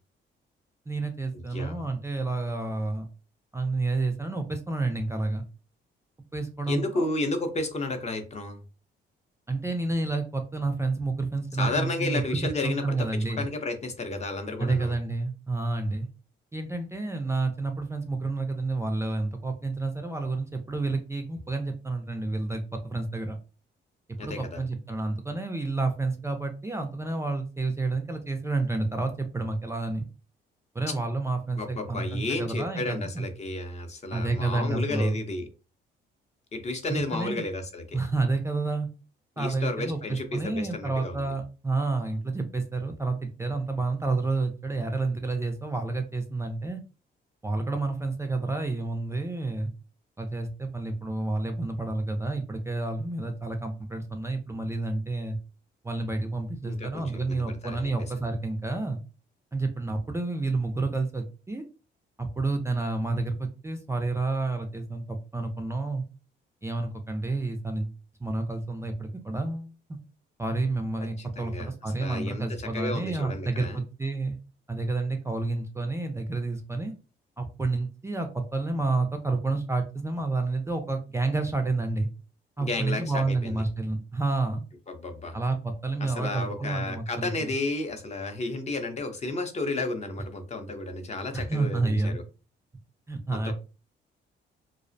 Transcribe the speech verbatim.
నేనే చేశాను. అయ్యో! అంటే ఇలాగా ఆ! నేనే చేశానని ఒప్పేసుకున్నానండి ఇంక అలాగా. ఒప్పేసుకోవడంతో ఎందుకు? ఎందుకు ఒప్పేసుకున్నాడక్కడ ఇతను? అంటే నేను ఇలా కొత్తగా నా ఫ్రెండ్స్ ముగ్గురు ఫ్రెండ్స్ ఇలా కలిసి సాధారణంగా ఇలాంటి ఎప్పుడు విషయాలు చెప్తూ ఉంటాను జరిగినప్పుడు గదండీ! తప్పించుకోవడానికే ప్రయత్నిస్తారు గదా! ఆళ్ళందరూ అదే గూడాను. కదండీ! ఆ! అండి. ఏంటంటే నా చిన్నప్పుడు ఫ్రెండ్స్ ముగ్గురున్నారు కదండీ! వాళ్ళు ఎంత కోపగించినా సరే వాళ్ళ గురించి ఎప్పుడు వీళ్ళకి గొప్పగానే చెప్తానుంటానండి వీళ్ళ దగ్గర కొత్త ఫ్రెండ్స్ దగ్గర. ఎప్పుడు అదే కదా! గొప్పగానే చెప్తాను. అందుకనే వీళ్ళు నా ఫ్రెండ్స్ కాబట్టి అందుకనే వాళ్ళు సేవ్ చేయడానికి ఇలా చేసాడంటండి. తర్వాత చెప్పాడు మాకిలా అని. ఒరేయ్! వాళ్ళు మా ఫ్రెండ్సే మన అబ్బబ్బబ్బా! ఫ్రెండ్సే ఏం కదరా! ఇంక చెప్పాడండి అసలకి. అసల అదే కదండీ మామూలుగా అసలు. లేదిది. ఈ ట్విస్ట్ అనేది అందుకనే మామూలుగా లేదస్సలకి. అదే కదా! East are అలాగైపోయింది. West friendship is ఒప్పేసుకొని the best అన్నట్టుగా తర్వాత ఉంది. ఆ! ఇంట్లో చెప్పేసారు. తర్వాత తిట్టారు. అంతా బానే తర్వాత రోజు వచ్చాడు. "ఏరా ఎందుకిలా చేసావు? వాళ్ళు కదా చేసిందంటే" వాళ్ళు కూడా మన ఫ్రెండ్సే కదరా! ఏముంది అలా చేస్తే మళ్ళీ ఇప్పుడు వాళ్ళే ఇబ్బంది పడాలి కదా! ఇప్పటికే ఆళ్ళ మీద చాలా కంప్లెయింట్స్ ఉన్నాయి. ఇప్పుడు మళ్ళీ ఇదంటే వాళ్ళని బయటికి ఇంకా పంపించేస్తారు. కొంచెం అందుకని ఇబ్బంది నేను పడతారని ఒప్పుకోనని ఈ జెప్పేసని. ఒక్కసారికింకా అని చెప్పాడు. అప్పుడు వీళ్ళు ముగ్గురు కలిసొచ్చి అప్పుడు తన మా దగ్గరకొచ్చి "సారీరా అలా చేసాం తప్పు అనుకున్నాం. ఏమనుకోకండి. ఈసారి నుంచి మనం కలిసి ఉందాం ఇప్పటికి కూడా. సారీ మిమ్మల్ని కొత్తోళ్ళకి ఖచ్చితంగా. కూడా సారీ అసల మనందరం ఎంత చక్కగా కలిసిపోదామని" ఉంది ఆహ్, చూడండిక్కడ. దగ్గరకొచ్చి అదే కదండీ! కౌగిలించుకొని దగ్గరకి తీసుకొని అప్పటినుంచి ఆ కొత్తోళ్ళని మాతో కలుపుకోవడం స్టార్ట్ చేసాం. మాదనేది ఒక గ్యాంగ్‌గా స్టార్ట్ అయిందండి. అప్పటినుంచి గ్యాంగ్‌లాగా స్టార్ట్ బాగుందండి మా అయిపోయింది. స్టైల్. ఆ! అబ్బబ్బబ్బా! అలా కొత్తోళ్ళని మేము అలా అసలా ఒక కలుపుకొని మా మా స్టైల్‌కి కథనేది అసల ఏంటి అనంటే ఒక సినిమా స్టోరీ లాగుందన్నమాట మొత్తం అంతా గూడాను. చాలా చక్కగా అయ్యో! వివరించారు. ఆ! మొత్తం.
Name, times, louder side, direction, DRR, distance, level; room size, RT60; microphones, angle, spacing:
voice 1, 0.9-3.1 3.5-5.4 6.3-7.1 9.5-13.5 14.6-16.1 16.5-23.4 24.2-30.1 30.7-33.3 34.1-35.2 36.9-37.4 37.9-38.9 39.4-46.8 47.4-49.7 50.2-55.4 55.8-59.0 59.5-61.6 62.2-66.0 66.6-67.9 68.2-69.7 70.4-74.4 74.7-76.9 77.4-82.1 82.6-84.6 85.3-87.5 91.3-92.2 93.1-93.5, right 3 dB, 15° right, 5 dB, 0.4 m, -29 dB
voice 2, 6.7-8.6 11.6-15.0 24.2-24.6 31.6-35.5 36.5-38.0 39.4-41.2 56.6-57.9 71.2-71.7 72.0-73.8 82.6-83.6 84.9-85.4 86.0-92.2 93.3-93.5, left 2 dB, 35° left, 7 dB, 0.6 m, -32 dB
2.4 x 2.0 x 2.5 m, 0.33 s
cardioid pair, 90°, 20 cm